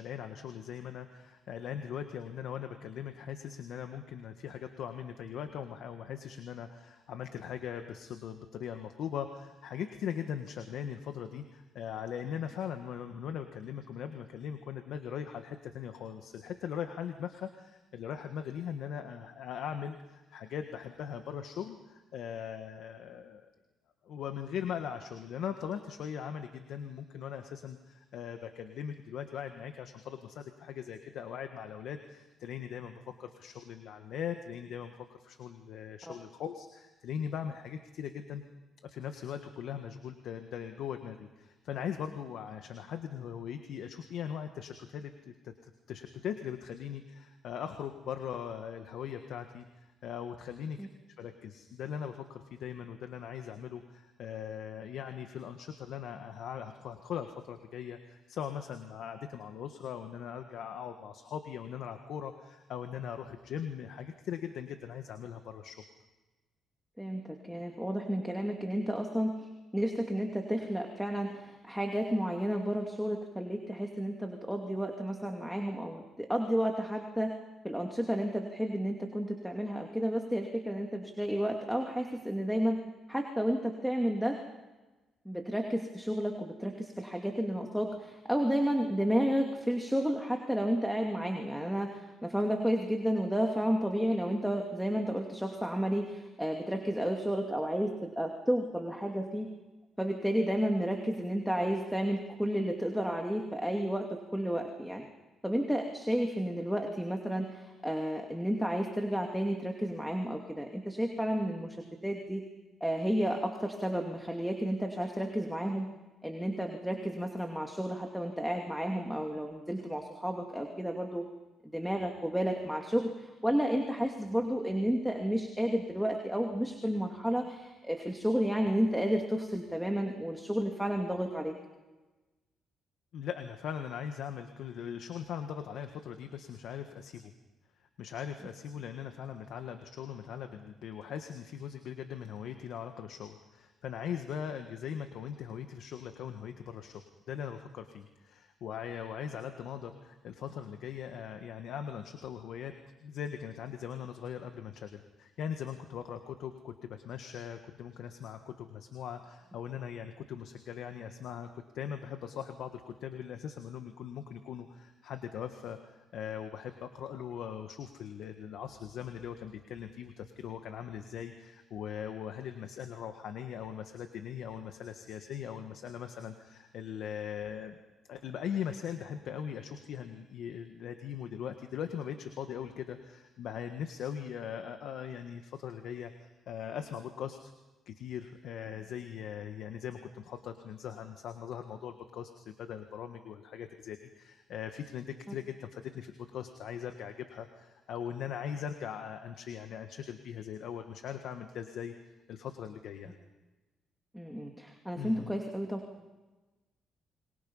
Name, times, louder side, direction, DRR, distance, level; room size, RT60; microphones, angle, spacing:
voice 1, 0.0-23.5 24.0-38.4 38.8-50.8 51.2-65.8 133.1-137.3 138.0-147.0 147.3-152.7 153.0-177.8 178.1-187.5 187.9-201.9 202.3-203.1 205.0-205.4, left 8 dB, 75° left, 7 dB, 1.6 m, -40 dB
voice 2, 67.0-77.3 77.6-82.8 83.1-84.4 85.2-99.5 100.0-104.1 104.3-105.1 105.4-111.8 112.0-112.4 112.8-115.9 116.2-121.2 121.6-131.5 204.1-206.1, equal, ahead, 2 dB, 2.6 m, -32 dB
29.0 x 24.5 x 5.6 m, 1.2 s
cardioid pair, 90°, 0 cm